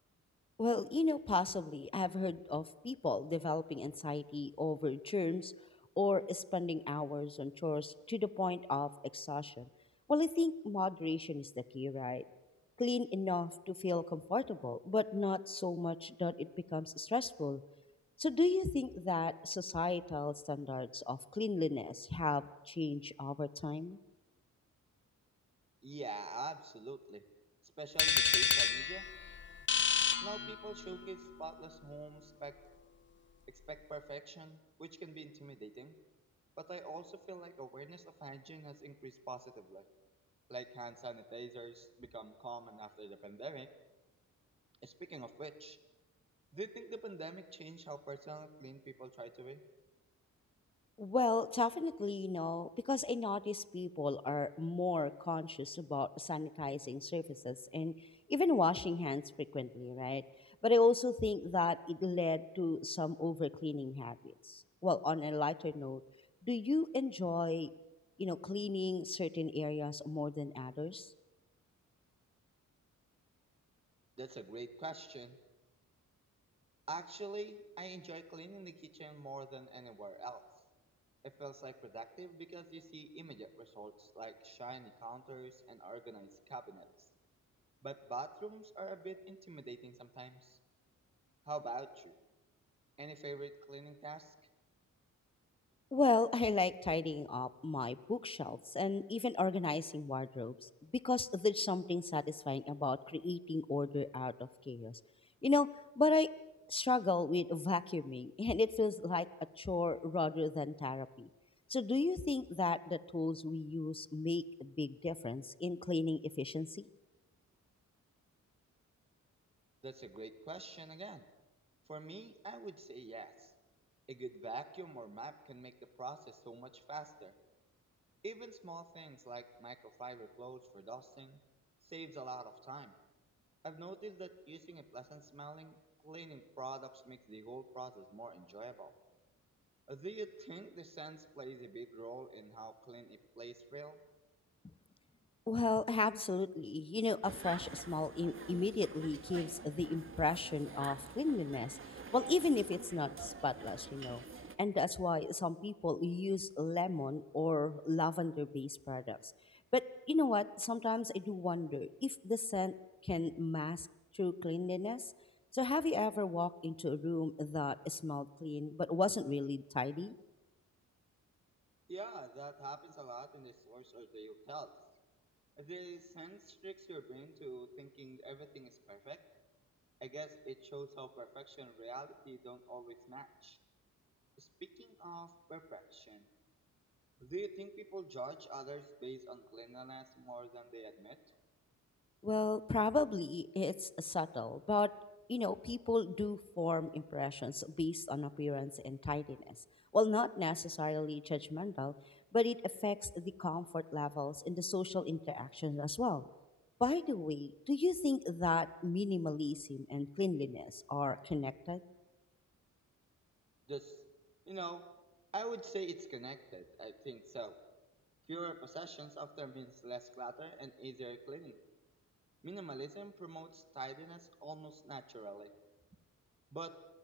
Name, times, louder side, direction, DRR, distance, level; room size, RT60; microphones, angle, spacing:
voice 1, 0.6-5.5 6.0-9.7 10.1-12.2 12.8-17.6 18.2-24.0 51.0-59.2 59.5-66.0 66.4-67.7 68.2-71.1 95.9-105.0 105.4-105.7 106.0-106.3 106.7-109.3 109.6-111.3 111.7-116.9 145.5-154.2 154.6-159.2 159.7-162.7 163.0-163.9 164.1-165.1 165.5-170.1 192.2-194.9 195.3-199.5 199.9-201.9 202.3-202.6 202.8-206.2 206.8-211.8, left 3 dB, 15° left, 17 dB, 1.0 m, -35 dB
voice 2, 25.8-27.2 27.8-29.0 30.2-32.5 33.7-35.9 36.6-39.8 40.5-43.7 44.8-45.8 46.5-49.6 74.2-75.4 76.9-80.4 81.2-86.8 87.8-90.6 91.5-92.1 93.0-94.3 119.8-121.2 121.9-123.5 124.1-125.7 126.0-127.3 128.2-131.4 131.8-132.9 133.6-135.8 136.0-138.9 139.9-144.0 171.9-174.7 175.6-179.2 180.0-183.6 184.4-184.5 184.8-186.3 187.2-191.2 213.7-214.0 214.5-214.8 215.3-217.5 218.3-221.6 222.4-225.5 226.5-226.7, right 2 dB, 20° right, 10 dB, 2.3 m, -47 dB
sound 1, 28.0-31.0, left 7 dB, 35° left, 0.8 m, -31 dB
sound 2, 147.2-154.6, right 5 dB, 40° right, 2.2 m, -48 dB
29.0 x 21.0 x 7.5 m, 1.0 s
cardioid pair, 110°, 31 cm